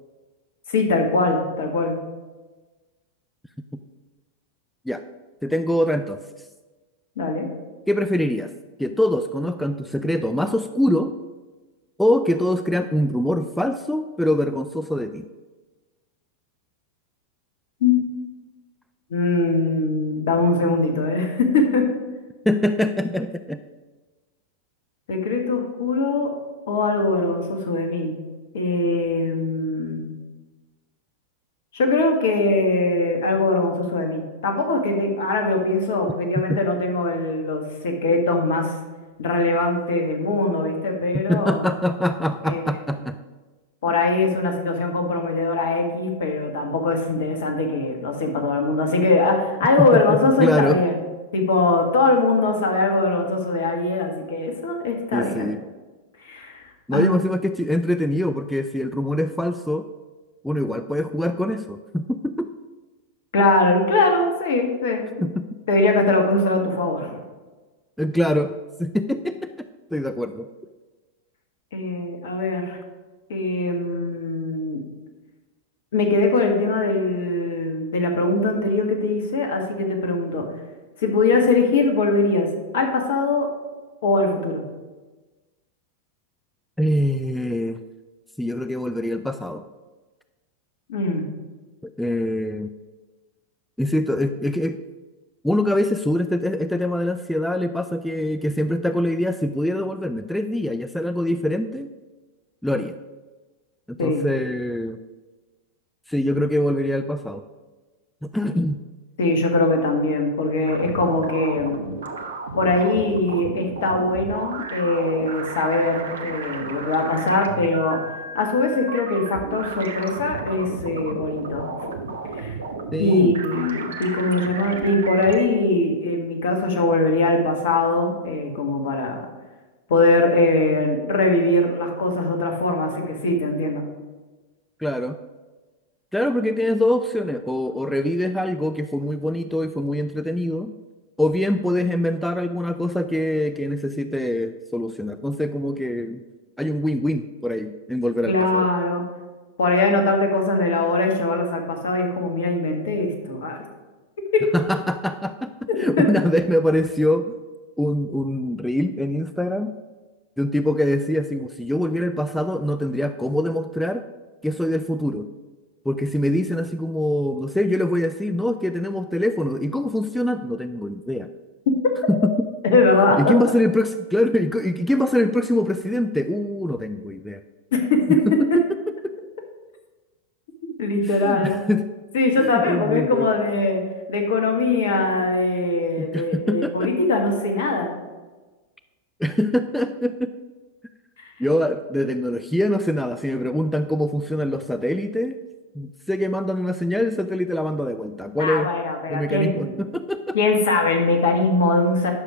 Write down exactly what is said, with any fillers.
Sí, tal cual, tal cual. Ya, te tengo otra entonces. Dale. ¿Qué preferirías? ¿Que todos conozcan tu secreto más oscuro o que todos crean un rumor falso pero vergonzoso de ti? Mm, dame un segundito, ¿eh? Secreto oscuro o algo vergonzoso de mí. Em, yo creo que algo vergonzoso de mí. Tampoco es que, te- ahora que lo pienso, objetivamente no tengo el- los secretos más relevantes del mundo, ¿viste? Pero eh, por ahí es una situación comprometedora X, pero tampoco es interesante que lo sepa todo el mundo. Así que ah, algo vergonzoso está Claro, bien. Tipo, todo el mundo sabe algo vergonzoso de alguien, así que eso está sí, bien. sí. No, yo me Ah, que es chi- entretenido porque si el rumor es falso, uno igual puede jugar con eso. claro, claro, sí, sí. Te diría que te lo puedo usar a tu favor. Eh, Claro, sí, estoy de acuerdo. Eh, a ver, em, me quedé con el tema del- de la pregunta anterior que te hice, así que te pregunto, si pudieras elegir, ¿volverías al pasado o al futuro? Eh, sí, yo creo que volvería al pasado. Mm, Eh, Insisto, es, es que uno que a veces sufre este, este tema de la ansiedad le pasa que, que siempre está con la idea, si pudiera devolverme tres días y hacer algo diferente, lo haría. sí, Entonces, sí, yo creo que volvería al pasado. sí, yo creo que también, porque es como que por ahí está bueno eh, saber eh, lo que va a pasar, pero a su vez creo que el factor sorpresa es eh, bonito. Sí, Y, y como se llama, y por ahí, en mi caso, yo volvería al pasado, eh, como para poder eh, revivir las cosas de otra forma, así que sí, te entiendo. claro. Claro, porque tienes dos opciones. O, o revives algo que fue muy bonito y fue muy entretenido, o bien puedes inventar alguna cosa que, que necesite solucionar. Entonces, como que hay un win-win por ahí en volver al pasado. Claro, por ahí anotarte cosas de la hora y llevarlas al pasado y es como, mira, inventé esto. Ah, Una vez me apareció un, un reel en Instagram de un tipo que decía así, como, si yo volviera al pasado no tendría cómo demostrar que soy del futuro. Porque si me dicen así como, no sé, yo les voy a decir, no, es que tenemos teléfonos. ¿Y cómo funcionan? No tengo idea. es ¿Y quién va a ser verdad. el próximo? Claro, ¿y, co- y quién va a ser el próximo presidente? Uh, no tengo idea. Literal. Sí, yo también, Es porque muy es como bueno. de, de economía, de, de, de política, no sé nada. Yo de tecnología no sé nada. Si me preguntan cómo funcionan los satélites, sé que mandan una señal y el satélite la manda de vuelta. ¿Cuál Ah, es bueno, el pero mecanismo? ¿quién, quién sabe el mecanismo de un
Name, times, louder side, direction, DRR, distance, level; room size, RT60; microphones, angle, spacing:
voice 1, 0.7-1.9 7.2-7.5 17.8-18.0 19.1-21.9 25.1-26.3 26.7-28.2 28.5-30.1 31.7-38.7 39.2-41.6 42.4-42.6 43.8-51.0 51.3-55.5 56.2-57.1 63.3-65.0 65.7-67.2 71.7-72.8 73.3-74.8 75.9-80.4 81.0-82.5 82.7-83.5 84.0-84.6 90.9-91.2 104.0-104.3 109.2-111.8 112.5-118.0 118.3-121.9 122.3-122.6 123.0-129.2 129.9-133.8 148.3-149.0 149.6-153.6 154.3-154.4 155.7-156.1 172.7-173.3 177.7-178.2 180.8-181.6 182.1-183.8 184.1-187.9 191.2-191.3 198.4-199.8 200.3-202.1, left 2 dB, 60° left, 3 dB, 1.6 m, -21 dB
voice 2, 5.4-6.2 7.9-8.5 8.8-11.1 12.0-15.3 22.5-23.6 36.5-36.6 41.3-43.1 49.8-50.8 55.1-55.6 56.9-59.9 60.4-62.5 65.2-65.5 68.0-68.5 68.8-69.5 69.9-70.5 86.8-87.8 88.4-89.6 92.0-92.7 93.8-94.8 95.4-101.9 102.6-103.0 103.9-105.0 106.1-107.4 108.2-108.8 122.9-123.3 134.8-135.2 136.1-140.7 141.2-146.2 146.6-148.7 154.5-157.3 157.8-159.8 160.4-164.0 164.4-165.3 165.9-171.3 172.1-172.5 173.2-177.4 178.1-178.5 179.0-179.1 181.0-181.9 182.4-183.3 186.0-186.9 189.2-190.3 191.4-195.4 195.7-198.7 199.1-200.4, left 1 dB, ahead, 8 dB, 0.4 m, -24 dB
sound 1, 110.7-125.5, right 4 dB, 65° right, 0.9 m, -33 dB
9.7 x 6.5 x 5.0 m, 1.2 s
figure-of-eight pair, 90°, 0 cm